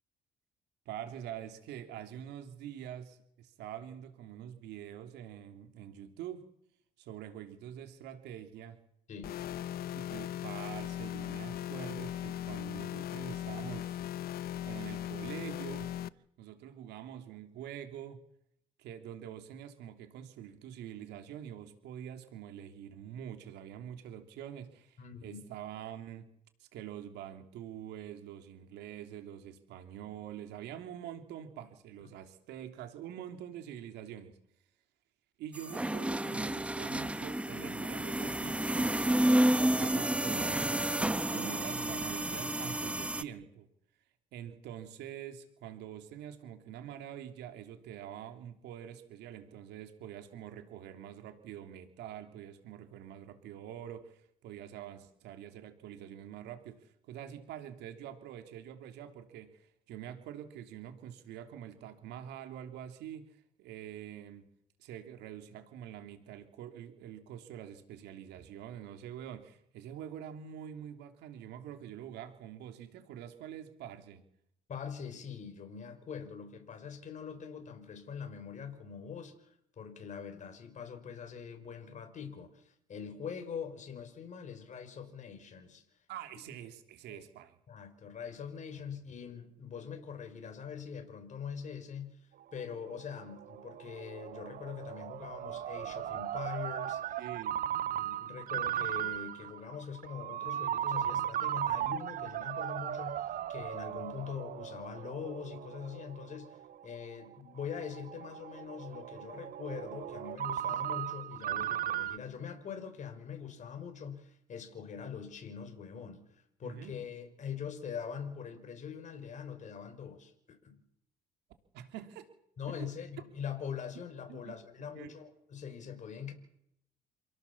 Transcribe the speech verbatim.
Parce, sabes que hace unos días estaba viendo como unos videos en, en YouTube sobre jueguitos de estrategia Sí. y parce, yo me acuerdo que cuando nosotros estábamos como en el colegio, nosotros jugábamos un juego que donde vos tenías como que construir tu civilización y vos podías como elegir muchos, había muchas opciones. Mm, Estaban es que los bantúes, los ingleses, los españoles, había un montón, parce, los aztecas, un montón de civilizaciones. Y yo me acuerdo que cuando termináramos ese juego, nosotros teníamos que construir las maravillas antes de tiempo. Entonces, cuando vos tenías como que una maravilla, eso te daba un poder especial. Entonces podías como recoger más rápido metal, podías como recoger más rápido oro, podías avanzar y hacer actualizaciones más rápido. Cosas así, parce. Entonces yo aproveché, yo aprovechaba porque yo me acuerdo que si uno construía como el Taj Mahal o algo así, eh, se reducía como en la mitad el, co- el- el costo de las especializaciones, no sé, weón. Ese juego era muy, muy bacano. Y yo me acuerdo que yo lo jugaba con vos. ¿Sí te acuerdas cuál es, parce? Parce, sí, yo me acuerdo. Lo que pasa es que no lo tengo tan fresco en la memoria como vos, porque la verdad sí pasó pues hace buen ratico. El juego, si no estoy mal, es Rise of Nations. Ah, ese es, ese es, pane. Exacto, Rise of Nations. Y mm, vos me corregirás a ver si de pronto no es ese, pero, o sea, porque yo recuerdo que también jugábamos Age of Empires. Sí. Mm, Recuerdo que, que jugamos pues como otros jueguitos así de estrategia. Hay uno que yo me acuerdo mucho que en algún punto usaba lobos y cosas así. Entonces, eh, voy a decirte más o menos lo que yo recuerdo que a mí me gustaba mucho y ya vos me corregirás. Yo me acuerdo que a mí me gustaba mucho escoger a los chinos, huevón, Ujú. porque ellos te daban, por el precio de un aldeano, te daban dos. No, en serio. Y la población, la población era mucho, se, se podía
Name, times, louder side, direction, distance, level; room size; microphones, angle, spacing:
voice 1, 0.8-6.5 7.0-8.8 9.9-14.3 14.7-15.9 16.4-18.3 18.8-26.3 26.6-34.4 35.4-39.0 39.6-43.7 44.3-64.5 64.8-74.2 86.1-87.6 97.2-97.7 116.6-117.0 121.7-122.3 122.7-122.9 124.3-125.1, right 10 dB, 85° right, 3.1 m, -45 dB
sound 1, 9.2-16.1, left 11 dB, 65° left, 1.0 m, -38 dB
voice 2, 25.0-25.4 74.7-79.5 79.8-85.8 87.1-87.2 87.7-92.2 92.5-97.2 97.9-106.6 106.8-120.8 122.6-126.3, left 7 dB, 45° left, 5.5 m, -43 dB
sound 2, 35.5-43.2, right 1 dB, 5° right, 1.1 m, -30 dB
Ringtone, 92.4-112.2, right 11 dB, 55° right, 1.0 m, -37 dB
28.5 x 17.5 x 7.3 m
cardioid pair, 110°, 17 cm